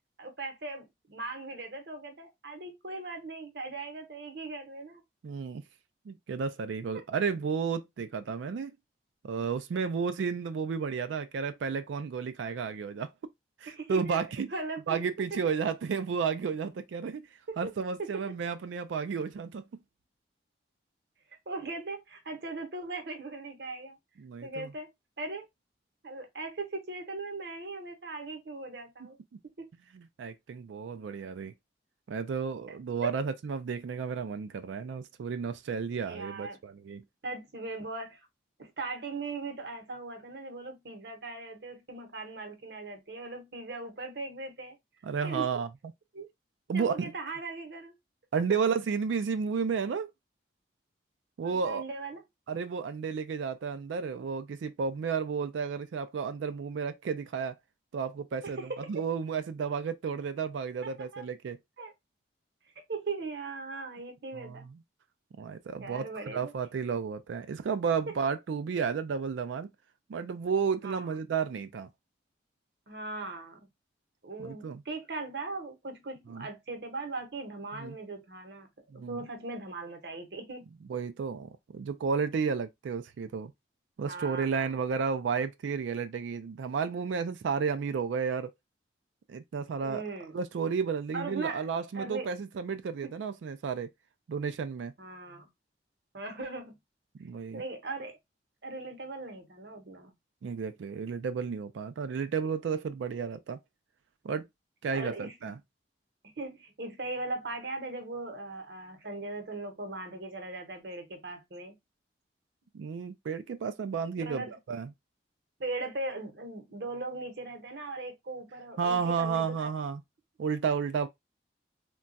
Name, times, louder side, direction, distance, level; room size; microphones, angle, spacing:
voice 1, 0.2-5.0 6.9-7.0 13.7-14.2 14.5-15.1 17.5-17.7 18.0-18.4 21.5-24.0 24.4-24.9 25.2-25.5 26.0-29.2 29.6-29.7 32.7-32.8 33.0-33.1 36.1-36.6 37.2-38.2 38.6-44.8 45.2-45.5 46.1-46.3 46.7-47.9 51.4-52.2 58.4-59.0 60.8-61.2 61.8-61.9 62.9-64.7 65.8-66.5 70.8-71.1 72.9-73.7 74.2-78.7 78.9-80.6 84.1-84.7 89.8-90.4 91.1-91.7 91.9-92.3 95.0-95.5 96.1-96.8 97.5-98.2 98.6-100.1 104.9-105.5 106.4-111.8 114.1-114.5 115.6-119.7, right 3 dB, 60° right, 0.9 m, -39 dB
voice 2, 5.2-5.6 6.1-8.8 9.2-13.1 13.6-14.5 14.9-17.2 17.6-19.6 24.2-24.7 29.9-31.5 32.1-37.0 45.0-45.7 46.7-47.0 48.3-50.1 51.4-51.8 52.5-57.5 57.9-61.6 64.3-64.8 65.4-69.7 70.1-71.9 74.4-74.8 76.3-76.5 77.7-78.0 78.9-79.2 80.9-83.5 84.0-88.5 89.3-90.0 90.3-93.9 94.3-94.9 97.2-97.6 100.4-103.6 104.2-104.5 104.8-105.6 112.7-114.9 118.8-120.0 120.4-121.1, right 6 dB, 80° right, 0.3 m, -32 dB
2.3 x 2.3 x 3.9 m
head